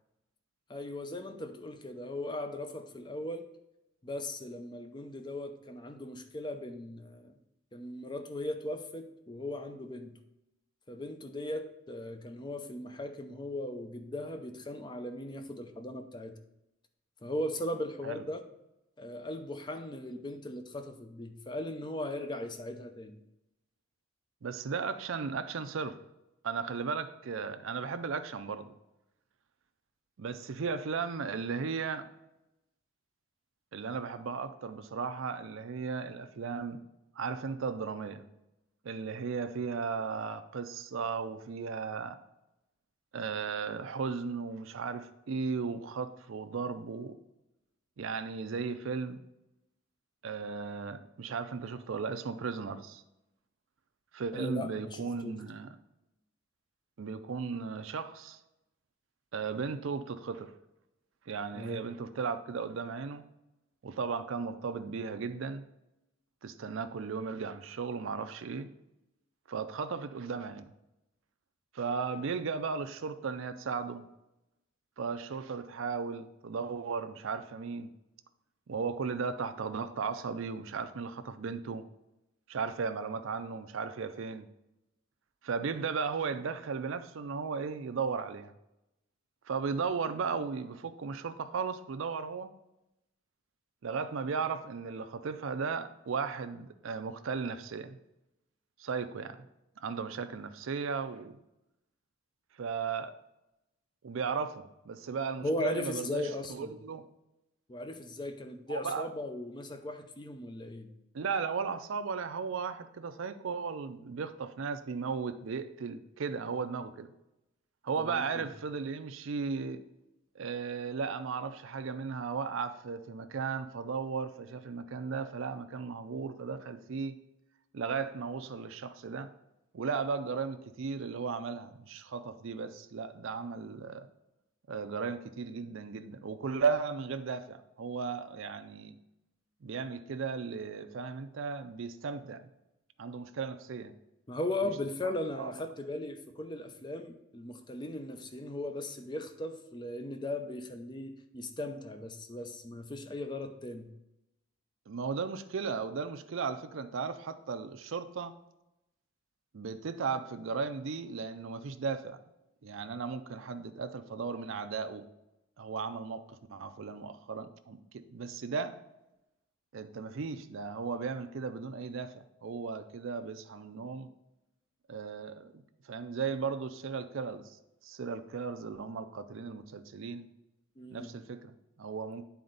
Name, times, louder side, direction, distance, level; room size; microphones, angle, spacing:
voice 1, 0.7-3.5 4.0-7.3 7.7-10.2 10.9-16.4 17.2-18.4 19.0-23.2 54.3-55.4 61.5-61.8 105.4-106.7 107.7-110.9 118.0-118.4 144.3-153.9 180.8-181.2, left 1 dB, 20° left, 0.5 m, -38 dB
voice 2, 24.4-26.0 26.4-28.8 30.2-32.1 33.7-36.8 37.2-38.3 38.8-42.2 43.1-47.2 48.0-49.2 50.2-53.0 54.1-55.8 57.0-58.4 59.3-60.5 61.3-63.3 63.8-65.6 66.4-68.7 69.5-70.6 71.7-74.1 75.0-77.9 78.7-81.8 82.5-84.5 85.4-88.5 89.5-92.5 93.8-98.0 98.8-99.5 99.8-101.4 102.6-103.1 104.0-107.1 108.7-109.1 111.1-117.1 117.8-119.8 120.3-127.1 127.7-129.3 129.7-134.1 134.7-139.0 139.6-142.5 143.0-143.9 145.4-145.5 154.9-158.3 159.5-162.2 162.6-165.1 165.6-168.8 169.7-174.1 174.9-177.6 177.8-180.3 180.9-182.2, right 5 dB, 70° right, 0.4 m, -36 dB
9.4 x 4.2 x 3.9 m
head